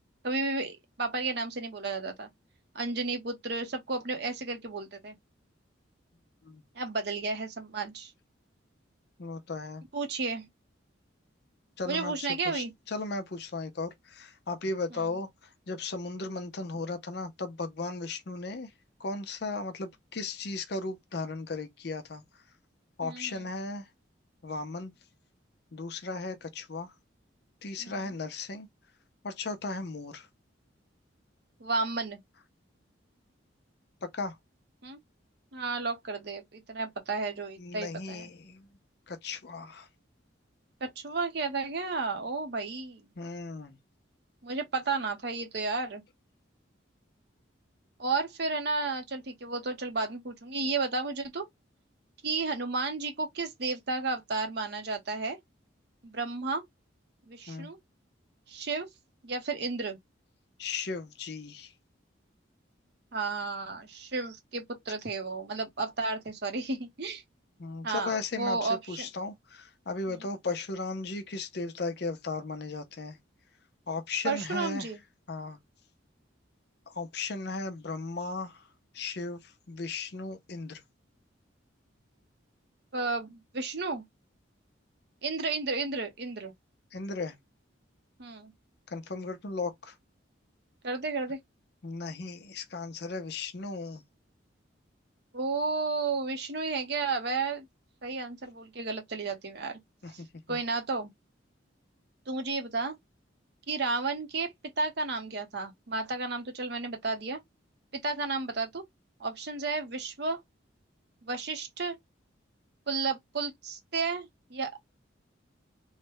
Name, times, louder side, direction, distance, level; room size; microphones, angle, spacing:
voice 1, 0.2-2.3 2.7-5.1 6.7-8.1 9.9-10.5 11.9-12.7 23.0-23.4 27.8-28.1 31.6-32.2 34.8-35.0 35.5-38.3 40.8-43.0 44.4-46.0 48.0-51.5 52.2-55.4 56.0-56.6 57.3-57.8 58.5-58.9 59.2-60.0 63.1-67.2 67.8-69.1 74.2-75.0 82.9-84.0 85.2-86.5 88.2-88.5 90.8-91.4 95.3-97.7 98.0-99.8 100.1-100.2 100.5-101.1 102.3-103.0 103.7-104.5 104.8-107.4 107.9-108.8 109.2-110.4 111.2-112.0 112.9-114.8, right 3 dB, 60° right, 0.8 m, -32 dB
voice 2, 9.2-9.8 11.8-15.3 15.7-18.7 19.0-22.2 23.0-23.9 24.4-24.9 25.7-26.9 27.6-28.7 29.2-30.3 34.0-34.4 37.6-38.7 39.1-39.9 43.2-43.8 57.5-57.7 60.6-61.7 67.6-73.2 73.9-74.9 75.3-75.6 76.9-78.6 78.9-80.8 86.9-87.3 88.9-89.9 91.8-94.0 100.0-100.1 100.5-100.6, left 3 dB, 55° left, 0.6 m, -36 dB
3.2 x 2.1 x 3.1 m
head